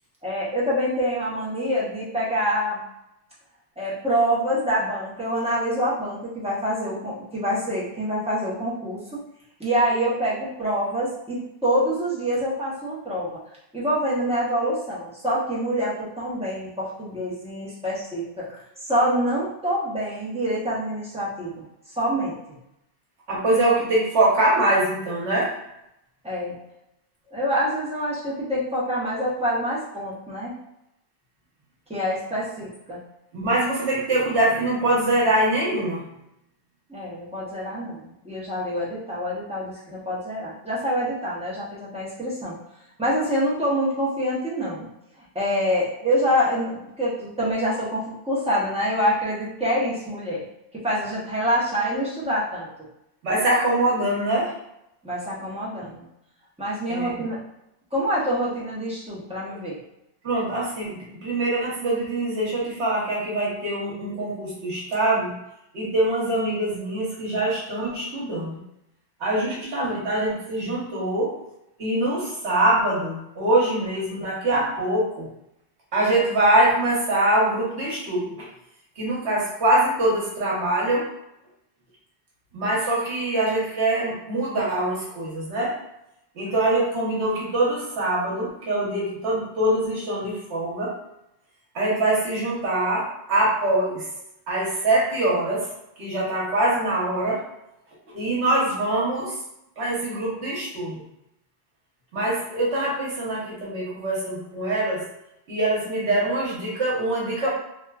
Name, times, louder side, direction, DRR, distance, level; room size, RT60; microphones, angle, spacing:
voice 1, 0.2-2.8 3.8-9.2 9.6-13.4 13.7-18.6 18.9-21.5 22.0-22.6 26.2-26.6 27.3-30.5 31.9-33.0 36.9-42.5 43.0-44.9 45.3-50.4 50.8-52.7 55.0-56.0 56.6-57.4 57.9-59.8, equal, 5° right, -8 dB, 0.5 m, -26 dB
voice 2, 23.3-25.5 33.3-36.0 53.2-54.5 56.9-57.2 60.2-65.3 65.7-68.6 69.2-71.3 71.8-75.3 75.9-78.5 79.0-81.1 82.5-85.7 86.3-90.9 91.7-94.0 94.5-95.6 96.0-97.4 98.1-99.3 99.8-101.0 102.1-105.0 105.5-107.5, right 1 dB, 75° right, -5 dB, 1.2 m, -23 dB
2.9 x 2.2 x 2.2 m, 0.84 s
omnidirectional pair, 1.2 m